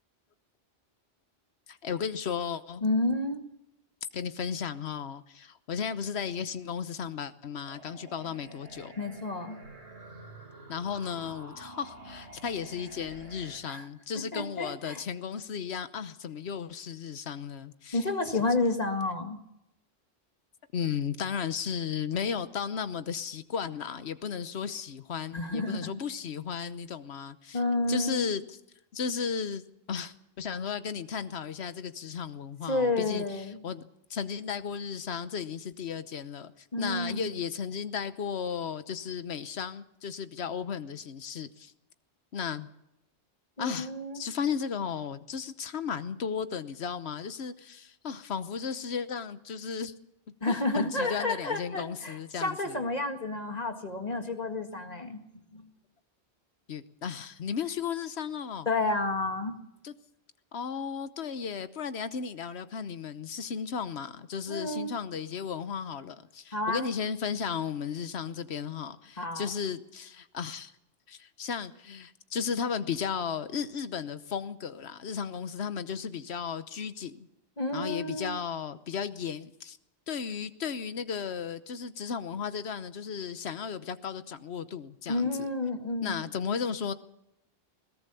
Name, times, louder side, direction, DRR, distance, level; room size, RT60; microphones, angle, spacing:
voice 1, 1.7-2.8 4.1-8.9 10.7-18.0 20.7-27.6 27.9-28.4 28.9-33.2 33.6-41.7 42.3-42.7 43.6-43.9 44.1-49.9 50.5-52.8 56.7-58.7 59.8-59.9 60.5-70.7 71.1-77.3 77.7-79.8 80.1-85.3 86.0-86.9, left 7 dB, 75° left, 13 dB, 1.2 m, -35 dB
voice 2, 2.8-3.4 9.0-9.6 13.7-13.9 14.3-15.0 17.9-19.4 25.3-25.9 27.5-28.3 32.7-33.6 36.7-37.3 43.6-44.2 50.4-55.2 55.5-55.6 58.7-59.6 64.5-65.0 66.5-66.9 69.2-69.5 77.6-78.3 85.1-86.1, left 2 dB, 40° left, 5 dB, 1.9 m, -30 dB
sound 1, 7.6-13.6, right 2 dB, 90° right, 4.3 m, -48 dB
22.0 x 17.5 x 6.9 m, 0.84 s
omnidirectional pair, 1.1 m